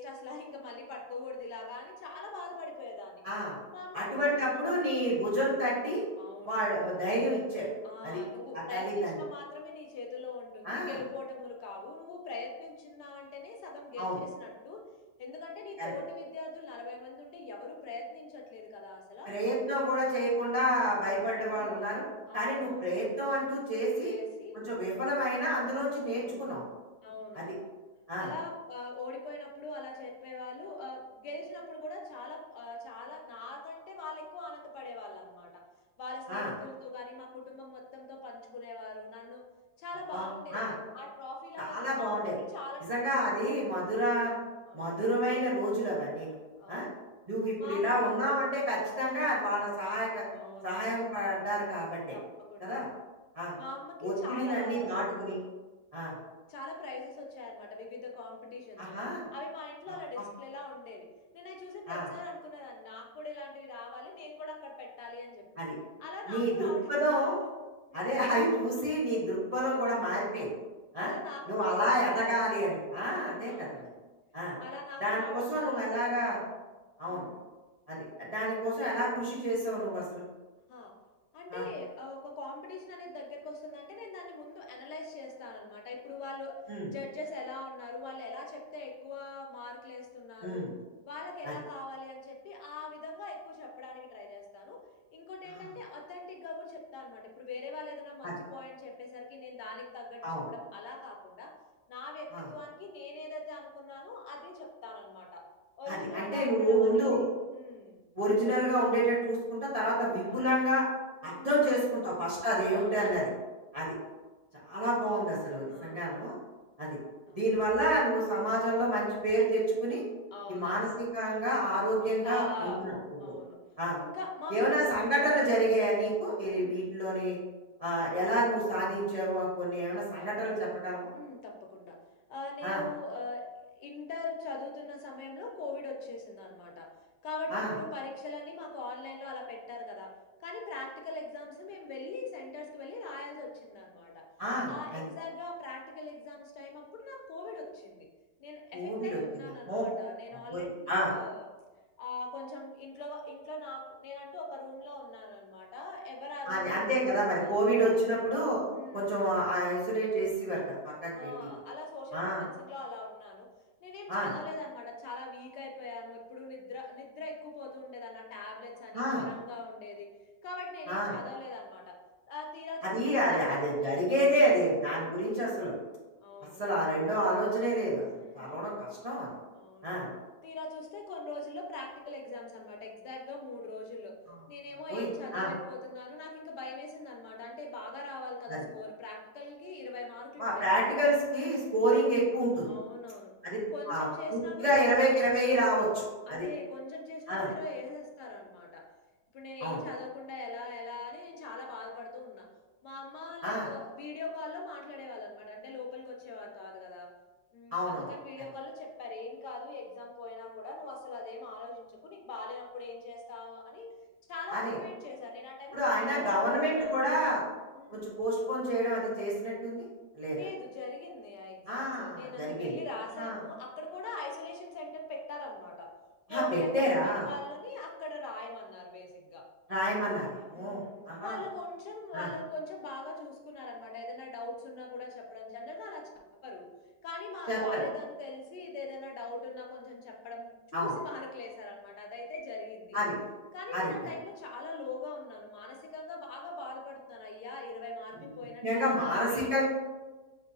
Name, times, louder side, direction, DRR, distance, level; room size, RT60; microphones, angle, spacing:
voice 1, 0.0-3.2 3.7-4.9 6.2-6.9 7.8-14.8 15.2-19.3 21.3-22.0 22.3-23.0 24.0-24.6 26.0-26.5 27.0-27.7 28.2-35.6 36.0-39.4 39.8-42.8 43.2-43.6 44.7-45.0 46.6-46.9 47.6-48.0 49.0-49.3 50.3-50.8 52.1-52.8 53.5-54.9 56.5-59.0 59.3-61.1 61.3-65.5 66.0-66.9 67.4-67.5 67.9-68.3 69.5-69.9 71.0-72.7 73.1-73.9 74.6-76.0 77.1-77.4 80.7-80.9 81.3-86.6 86.9-90.7 91.0-94.8 95.1-101.5 101.9-105.4 105.8-107.3 107.5-108.1 109.8-110.4 111.3-111.9 112.7-113.3 115.7-116.1 117.3-117.5 120.3-121.0 122.2-122.8 123.2-123.6 124.0-124.7 126.5-126.8 131.1-132.0 132.3-133.5 133.7-136.9 137.2-140.1 140.4-144.3 144.7-148.1 148.4-151.5 152.0-156.9 157.4-157.6 157.9-158.0 158.8-159.0 161.1-163.5 163.8-170.1 170.4-172.0 172.3-173.4 174.1-174.5 175.0-175.1 176.2-176.6 178.1-178.5 179.5-179.9 180.4-184.1 184.5-190.7 191.5-191.9 192.6-193.3 193.7-194.9 196.3-198.8 199.3-202.5 202.8-207.1 207.5-213.9 214.3-217.4 217.7-218.2 220.4-225.9 226.3-229.5 230.5-236.0 236.4-236.7 237.0-243.0 243.5-249.6, left 3 dB, 85° left, 1 dB, 1.3 m, -42 dB
voice 2, 3.2-3.6 3.9-6.0 6.4-7.7 8.0-8.2 8.7-9.1 10.6-10.9 14.0-14.2 15.8-15.9 19.3-22.0 22.3-24.1 24.5-26.6 27.3-27.5 28.1-28.3 36.3-36.5 40.1-40.3 40.5-40.7 41.6-42.3 42.9-44.3 44.7-46.3 46.7-46.9 47.3-50.2 50.6-52.0 52.6-52.9 53.4-53.6 54.0-55.4 55.9-56.1 58.8-59.2 61.9-62.0 65.6-65.7 66.3-67.4 67.9-70.5 70.9-71.1 71.5-73.8 74.3-74.6 75.0-76.4 77.0-77.2 77.9-80.2 81.5-81.7 86.7-86.9 90.4-90.7 91.4-91.5 95.5-95.6 98.2-98.3 100.2-100.4 102.3-102.4 105.9-107.2 108.2-110.8 111.2-113.3 113.7-113.9 114.6-116.4 116.8-117.0 117.4-120.0 120.5-123.0 123.2-123.3 123.8-124.0 124.5-127.4 127.8-131.1 132.6-132.8 137.5-137.7 144.4-145.0 148.7-149.4 149.7-149.8 150.3-151.1 156.5-158.6 158.9-161.5 162.1-162.4 164.1-164.3 168.9-169.2 170.9-171.1 172.8-175.7 176.6-178.0 178.3-179.3 179.8-180.1 184.9-185.5 188.5-188.6 190.4-192.7 193.4-193.6 193.9-196.0 196.3-196.5 197.3-197.5 199.6-199.8 203.4-203.7 207.7-208.1 214.5-214.8 215.7-217.4 217.9-219.8 220.1-220.4 221.7-222.7 223.2-223.4 226.3-227.3 229.7-231.4 232.1-232.3 237.5-237.8 240.7-240.9 242.9-243.1 243.7-243.9 248.6-249.6, equal, 30° right, -8 dB, 0.8 m, -29 dB
6.2 x 2.6 x 2.6 m, 1.2 s
omnidirectional pair, 1.8 m